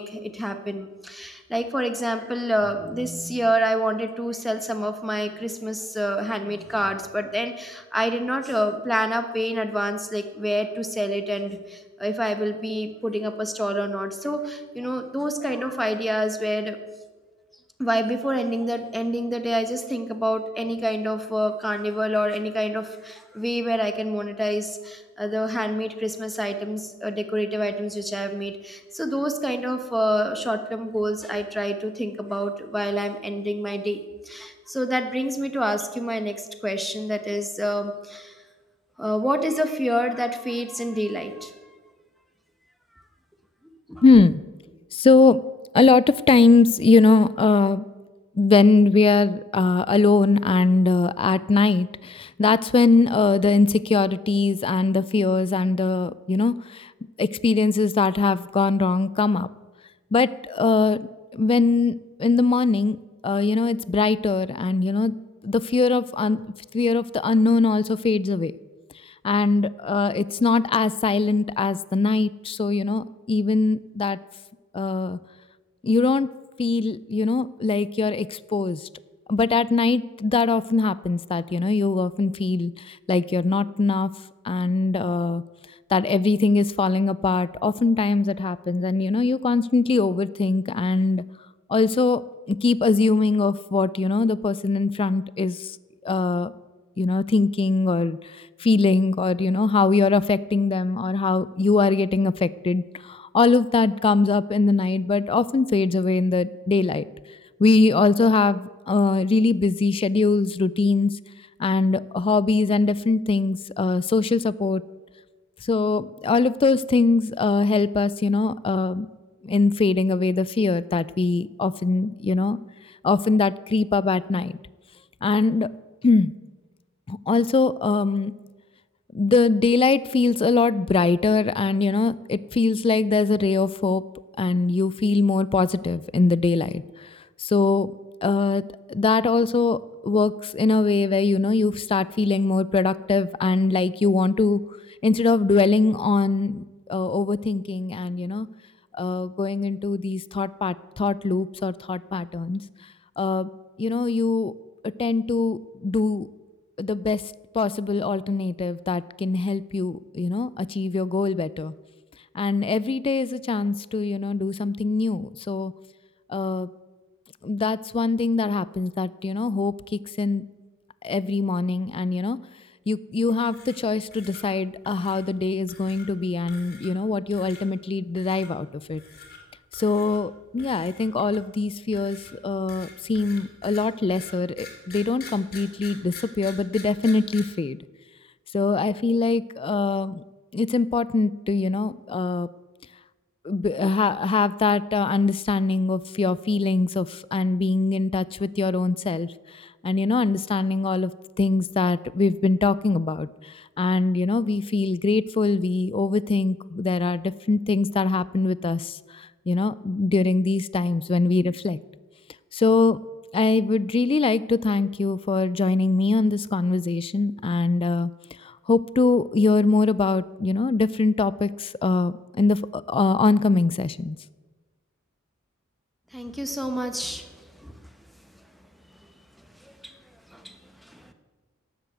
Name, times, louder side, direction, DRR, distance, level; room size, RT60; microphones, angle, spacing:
voice 1, 0.0-16.8 17.8-38.3 39.0-41.5 43.9-44.0 226.1-227.3 227.6-227.7 229.6-229.9 230.3-231.1, equal, ahead, 6 dB, 1.1 m, -27 dB
voice 2, 44.0-44.4 44.9-45.4 45.7-47.9 48.3-56.9 57.2-59.5 60.1-61.1 61.3-66.4 66.7-68.5 69.2-74.2 74.7-75.2 75.8-76.3 76.6-78.9 79.3-84.1 84.4-85.4 85.9-91.3 91.7-95.7 96.0-96.5 97.0-98.2 98.6-107.1 107.6-111.1 111.6-114.8 115.6-119.1 119.4-122.6 123.0-124.6 125.2-125.7 126.0-126.3 127.1-128.3 129.1-134.0 134.4-137.1 137.4-137.9 138.2-144.6 145.0-148.5 148.9-152.6 153.2-153.5 153.8-154.5 155.0-156.3 156.8-157.2 157.5-161.7 162.3-165.7 166.3-166.7 167.4-170.4 171.0-172.4 172.9-179.0 179.7-187.8 188.5-190.2 190.5-192.5 193.4-199.3 199.8-201.1 201.4-203.3 203.8-211.8 212.5-213.0 213.3-218.1 218.7-224.2, left 4 dB, 25° left, 19 dB, 0.3 m, -22 dB
sound 1, 173.2-173.8 174.1-174.4 174.8-175.3 175.7-176.1 176.5-177.0 177.3-177.6 178.2-178.5 178.9-179.4 179.7-180.2 180.6-181.5 181.9-187.4, left 5 dB, 45° left, 3.0 m, -44 dB
12.0 x 8.1 x 8.0 m, 1.3 s
head